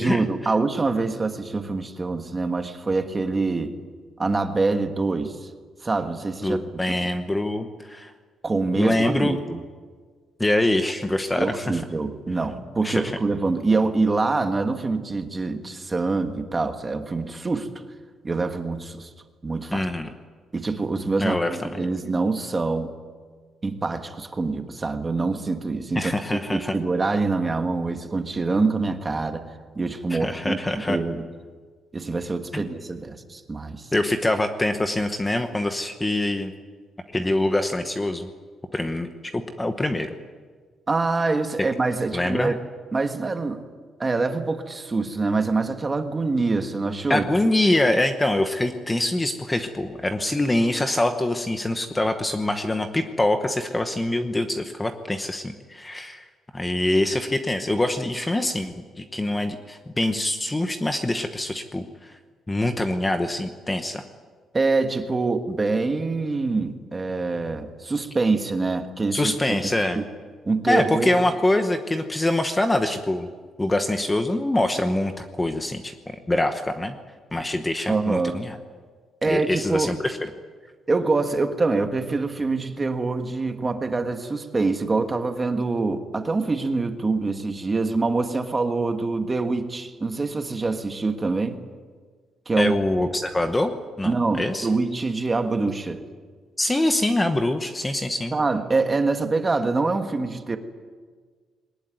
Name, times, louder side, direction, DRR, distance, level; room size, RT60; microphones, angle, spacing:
voice 1, 0.0-3.8 4.2-5.4 5.8-6.8 8.4-9.6 11.4-17.7 18.2-19.1 19.4-19.8 20.5-22.9 23.6-29.4 29.7-30.6 30.9-31.2 31.9-33.9 40.9-42.6 42.9-43.6 44.0-47.3 64.5-69.3 69.9-70.1 70.4-71.1 77.9-78.5 79.2-79.9 80.9-91.6 92.5-92.7 94.0-96.0 98.3-100.6, right 3 dB, 20° right, 6 dB, 1.5 m, -25 dB
voice 2, 6.4-8.1 8.7-9.4 10.4-11.7 12.8-13.0 19.7-20.1 21.2-21.7 25.9-26.7 30.1-31.0 32.5-32.6 33.9-36.5 37.1-38.3 38.7-40.1 42.1-42.6 47.1-56.2 56.5-62.1 62.5-64.0 69.1-70.0 70.7-73.3 73.6-76.9 77.3-78.6 79.3-80.3 92.6-93.7 94.0-94.7 96.6-98.3, left 1 dB, 10° left, 7 dB, 1.0 m, -24 dB
22.0 x 19.5 x 9.4 m, 1.5 s
cardioid pair, 175°, 0 cm